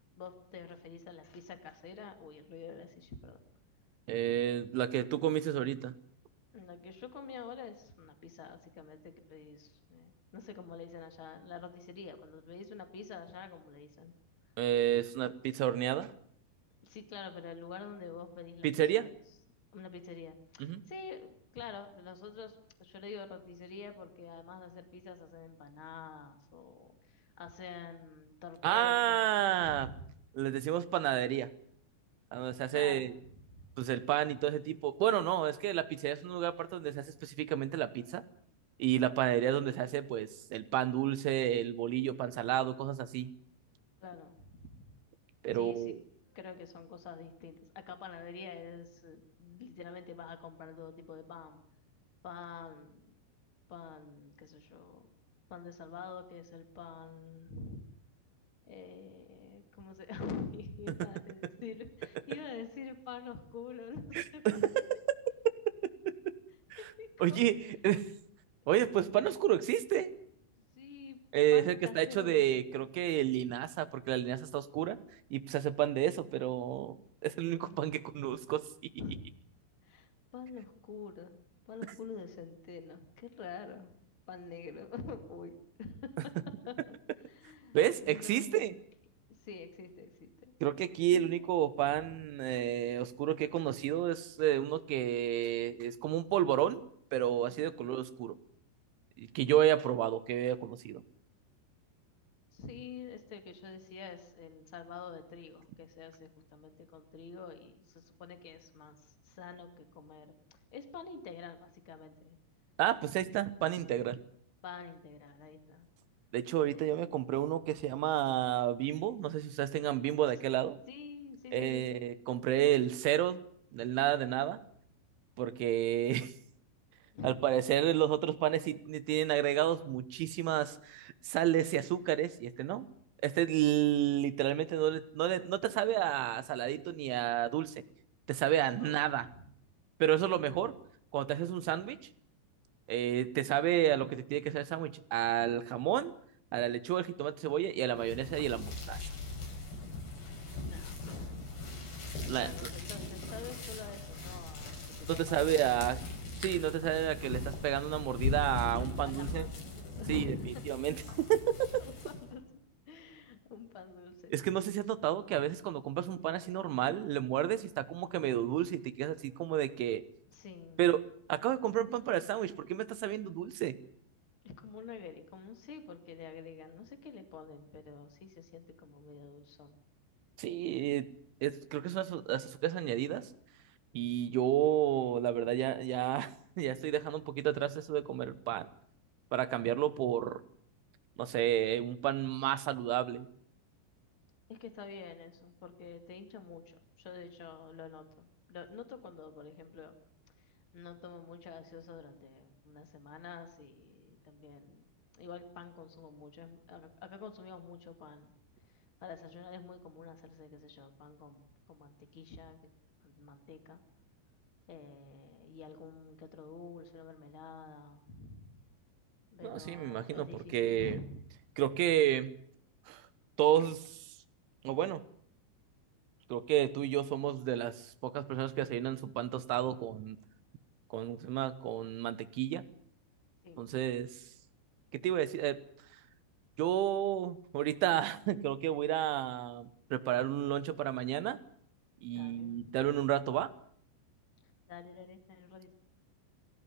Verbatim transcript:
¿Vos te referís a la pizza casera? Uy, el ruido de la silla, perdón. Eh, la que tú comiste ahorita. La que yo comí ahora es una pizza básicamente que pedís, eh, no sé cómo le dicen allá, la roticería, cuando pedís una pizza allá, ¿cómo le dicen? Eh, es una pizza horneada. Sí, claro, pero el lugar donde vos pedís la pizza ¿Pizzería? es una pizzería. Ujú. Sí, claro, nosotros, yo le digo roticería porque además de hacer pizzas hacen empanadas o hacen tortas. Ah, les decimos panadería. A donde se Claro, hace pues el pan y todo ese tipo. Bueno, no, es que la pizzería es un lugar aparte donde se hace específicamente la pizza. Y la panadería es donde se hace pues el pan dulce, el bolillo, pan salado, cosas así. claro. Sí, Pero sí, creo que son cosas distintas. Acá panadería es eh, literalmente vas a comprar todo tipo de pan. Pan, pan, qué sé yo, pan de salvado, que es el pan, eh, ¿cómo se llama? Iba a decir, iba a decir pan oscuro, no sé por qué. oye, oye, pues pan oscuro existe. Sí, Eh, es el pan que está hecho casero. de, creo que linaza, porque la linaza está oscura y pues se hace pan de eso, pero es el único pan que conozco, sí. Pan oscuro, pan oscuro de centeno, qué raro. Pan negro, uy. ¿Ves? No, Existe. sí, existe, existe. Creo que aquí el único pan eh, oscuro que he conocido es eh, uno que es como un polvorón, pero así de color oscuro, y que yo haya probado, que haya conocido. Sí, este que yo decía es el salvado de trigo, que se hace justamente con trigo y se supone que es más sano que comer. Es pan integral, básicamente. Ah, pues ahí está, pan integral. Pan integral, ahí está. De hecho, ahorita yo me compré uno que se llama Bimbo. No sé si ustedes tengan Bimbo de aquel lado. Sí, sí, sí. Eh, compré el cero, del nada de nada, porque al parecer los otros panes sí tienen agregados muchísimas sales y azúcares y este no. Este literalmente no, le- no, le- no te sabe a saladito ni a dulce, te sabe a nada. Pero eso es lo mejor. Cuando te haces un sándwich, eh, te sabe a lo que te tiene que saber el sándwich, al jamón, a la lechuga, al jitomate, cebolla y a la mayonesa y a la mostaza. No. La- Claro, entonces sabe solo a eso, no a que te no te comas sabe algo. a... Sí, no te sabe a que le estás pegando una mordida a un pan Un dulce. alambre. Sí, definitivamente. Un pan dulce. Un pan dulce. Es que no sé si has notado que a veces cuando compras un pan así normal, le muerdes y está como que medio dulce y te quedas así como de que... Sí. Pero acabo de comprar pan para el sándwich, ¿por qué me está sabiendo dulce? Es como una agre- como no sé por qué le agregan, no sé qué le ponen, pero sí se siente como medio dulzón. Sí, es, creo que son azu- las azúcares añadidas y yo la verdad ya, ya, ya estoy dejando un poquito atrás eso de comer pan para cambiarlo por, no sé, un pan más saludable. Es que está bien eso, porque te hincha mucho. Yo de hecho lo noto. Lo noto cuando, por ejemplo, no tomo mucha gaseosa durante unas semanas y también, igual pan consumo mucho. Acá, acá consumimos mucho pan. Para desayunar es muy común hacerse, qué sé yo, pan con, con mantequilla, que- manteca, eh, y algún que otro dulce, una mermelada, No, sí, me pero es imagino, difícil. porque creo que todos, o bueno, creo que tú y yo somos de las pocas personas que desayunan su pan tostado con, con, ¿cómo se llama? Con mantequilla. Sí. Entonces, ¿qué te iba a decir? Eh, yo ahorita creo que voy a ir a preparar un lonche para mañana Dale, y te hablo en un rato, ¿va? dale, dale, en un ratito.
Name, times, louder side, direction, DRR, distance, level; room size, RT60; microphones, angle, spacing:
voice 1, 0.2-3.4 6.5-14.1 16.8-19.1 19.7-21.3 21.5-30.1 32.7-33.7 44.0-45.0 45.5-45.9 46.3-51.6 52.2-53.1 53.7-55.1 55.5-57.8 58.7-64.6 67.0-67.4 70.8-71.2 71.5-73.0 77.6-78.3 79.0-79.2 79.8-83.9 84.3-85.5 85.8-86.1 86.7-87.0 87.3-88.8 89.4-90.5 91.1-92.0 97.5-97.7 102.5-110.3 110.7-112.4 114.6-115.9 116.7-117.0 120.9-122.0 127.1-127.3 138.8-139.0 139.3-139.4 150.7-151.5 152.4-155.5 155.8-156.0 159.1-160.6 161.8-162.4 162.9-164.3 170.3-170.8 174.4-179.8 194.5-196.6 197.0-200.0 200.4-204.8 205.2-208.3 209.0-212.6 213.0-213.8 214.7-218.6 219.3-221.2 223.6-223.7 233.4-233.7 242.1-242.7 244.7-245.7, left 5 dB, 35° left, 8 dB, 2.4 m, -47 dB
voice 2, 4.1-5.9 14.6-16.1 18.6-19.1 20.6-20.8 28.6-29.9 30.4-31.5 32.3-33.1 33.8-38.2 38.8-43.3 45.4-46.0 64.2-64.7 66.3-66.4 66.7-66.8 67.2-68.0 68.7-70.1 71.3-75.0 75.3-77.0 77.2-78.6 87.7-88.8 90.6-96.8 97.1-98.4 99.2-101.0 112.8-114.2 116.3-120.8 121.5-123.4 123.7-124.6 125.4-126.3 127.2-132.9 133.2-137.8 138.3-139.3 140.0-140.8 141.1-142.0 142.9-146.1 146.5-149.0 152.3-152.5 155.1-156.0 156.4-159.5 160.1-160.4 160.7-161.5 164.3-170.0 170.8-171.0 171.3-173.8 180.4-181.1 181.4-183.3 183.9-186.3 186.6-188.7 189.3-190.4 191.2-193.3 219.4-221.0 221.6-222.3 222.9-223.0 223.4-223.8 224.7-225.0 226.3-230.2 230.9-232.6 233.6-234.1 234.9-235.6 236.6-241.4 242.0-243.5, right 12 dB, 85° right, 13 dB, 3.6 m, -31 dB
sound 1, 147.9-162.4, left 3 dB, 65° left, 6.8 m, -40 dB
23.0 x 16.5 x 9.8 m, 0.64 s
omnidirectional pair, 5.3 m